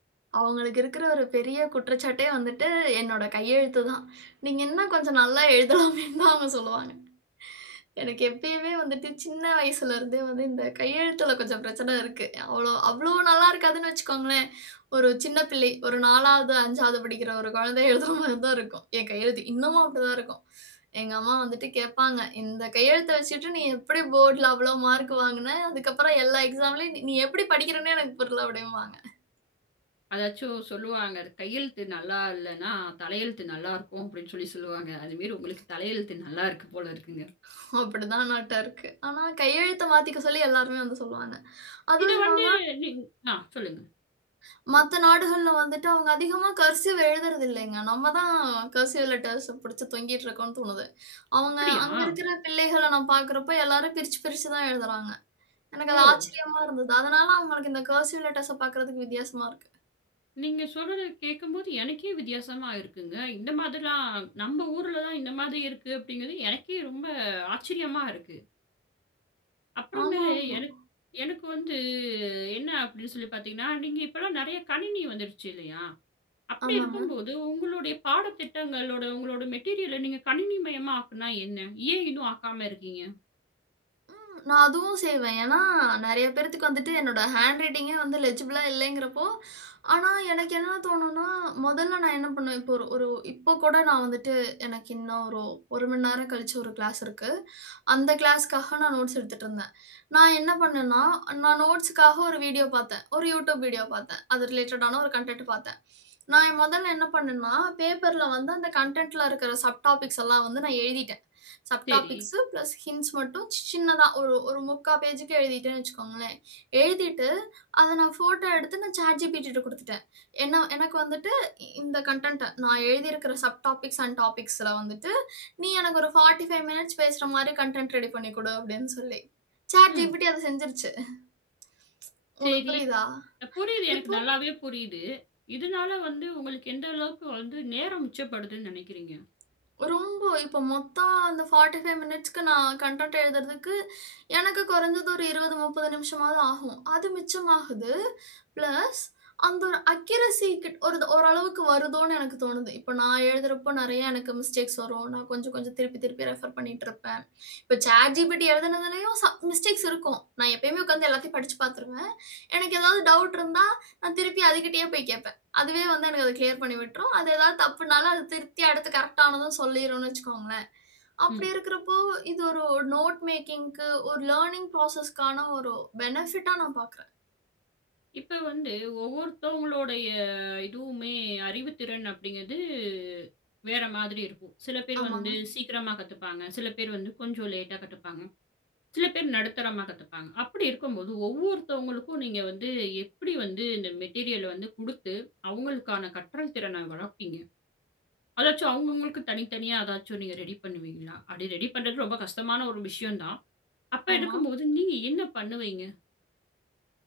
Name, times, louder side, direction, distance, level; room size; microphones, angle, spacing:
voice 1, 0.3-7.1 7.4-29.0 37.6-42.6 44.4-55.2 55.7-59.6 69.9-70.7 76.6-77.1 84.1-105.8 106.3-111.2 111.5-112.1 112.3-120.0 120.3-129.2 129.7-131.2 132.4-133.2 133.9-134.2 139.8-149.1 149.4-170.7 171.2-176.9 185.0-185.3 204.1-204.4, right 4 dB, 70° right, 0.9 m, -25 dB
voice 2, 30.1-37.3 42.0-43.9 51.6-52.2 55.9-56.3 60.4-68.4 69.7-70.7 71.1-75.9 76.5-83.2 111.9-112.2 129.9-130.1 132.4-132.8 133.6-135.2 135.5-139.3 171.3-171.5 178.1-183.3 183.6-188.3 188.9-197.4 198.4-203.4 203.9-206.0, left 2 dB, 75° left, 1.6 m, -32 dB
4.2 x 3.8 x 3.2 m
head